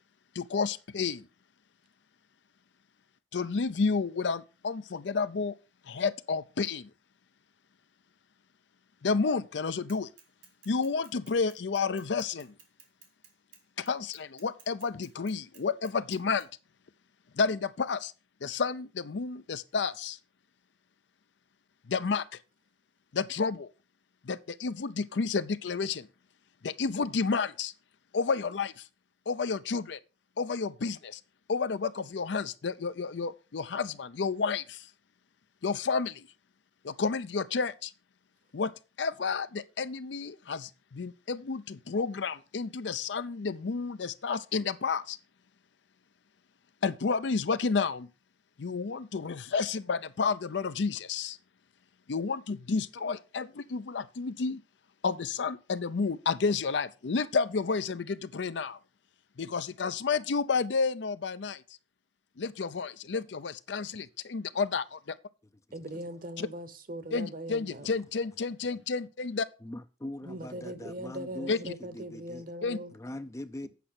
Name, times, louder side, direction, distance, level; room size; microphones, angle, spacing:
voice 1, 0.3-1.3 3.3-5.6 5.9-6.9 9.0-10.1 10.7-12.5 13.8-16.5 17.3-18.1 18.4-20.2 21.9-22.4 23.1-23.7 24.2-26.1 26.6-27.7 28.1-28.8 29.3-30.0 30.4-31.2 31.5-34.9 35.6-36.3 36.8-37.9 38.5-38.7 39.0-45.2 46.8-48.1 48.6-51.4 52.1-54.6 55.0-58.8 59.4-61.6 62.4-65.2 66.4-66.5 67.1-69.5 71.5-71.7 72.6-72.8, left 4 dB, 75° left, 0.5 m, -31 dB
Bicycle / Mechanisms, 9.9-16.4, right 8 dB, 75° right, 2.3 m, -56 dB
voice 2, 65.7-67.9 70.3-72.9, right 1 dB, 50° right, 1.0 m, -40 dB
voice 3, 69.6-71.5 71.8-72.4 72.9-73.7, left 1 dB, 15° left, 0.4 m, -41 dB
8.4 x 5.5 x 5.8 m
head